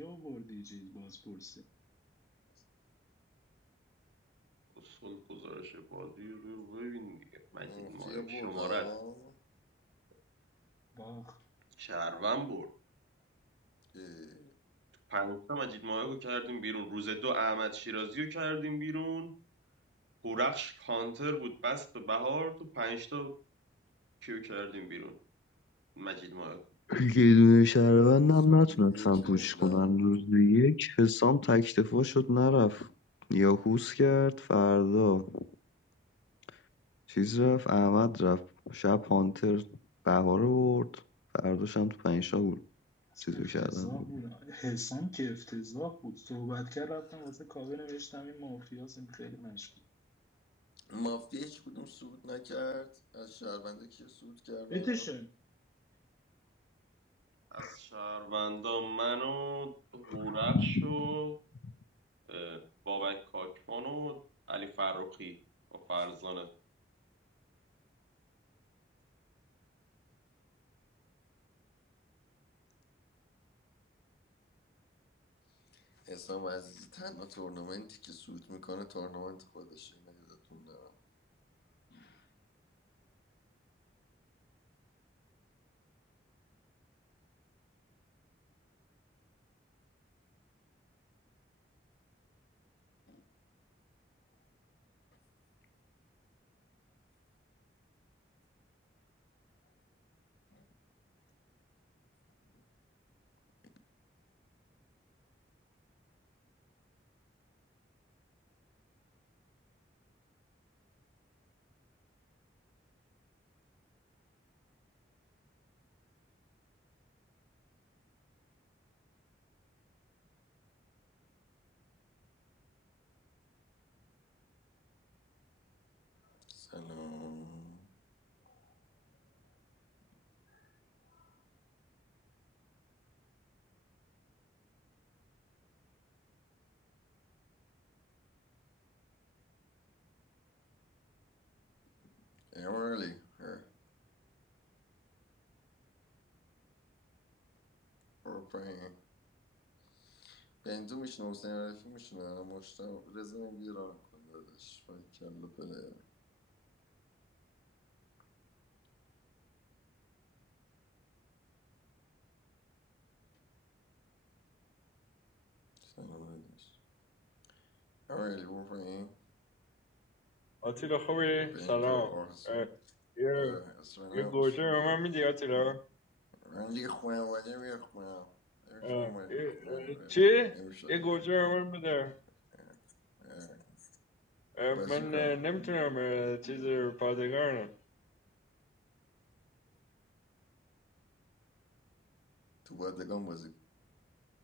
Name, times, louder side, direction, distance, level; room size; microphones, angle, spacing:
voice 1, 0.0-1.6 10.9-11.4 43.1-49.7 54.7-55.3, left 1 dB, 15° left, 1.1 m, -41 dB
voice 2, 4.8-7.2 7.5-8.9 11.8-12.7 15.1-19.3 20.2-23.3 24.2-25.1 26.0-26.6 57.5-61.3 62.3-62.6 62.9-64.2 64.5-65.3 65.7-66.5, right 2 dB, 80° right, 2.1 m, -37 dB
voice 3, 7.5-9.3 13.9-14.5 28.6-29.9 50.9-52.9 53.1-55.0 75.7-80.9 81.9-82.2 93.1-93.2 100.5-100.6 126.2-127.9 128.5-128.7 130.5-130.7 131.1-131.3 142.5-143.6 148.2-148.9 150.0-156.0 165.8-166.7 168.1-169.1 171.5-172.6 173.4-175.0 176.4-178.3 178.6-180.2 180.5-180.9 182.6-182.8 183.2-183.6 184.8-185.3 192.7-193.5, left 2 dB, 55° left, 1.5 m, -44 dB
voice 4, 26.9-32.9 33.3-35.4 37.1-38.4 38.7-39.6 40.1-40.8 41.4-42.6 43.3-43.9 57.6-57.8 60.1-60.2 60.5-60.9, left 3 dB, 80° left, 0.6 m, -25 dB
voice 5, 170.6-172.1 172.5-172.7 173.2-173.6 174.1-175.8 178.8-180.5 180.9-182.1 184.5-187.7, left 2 dB, 40° left, 0.8 m, -31 dB
12.5 x 11.5 x 4.3 m
head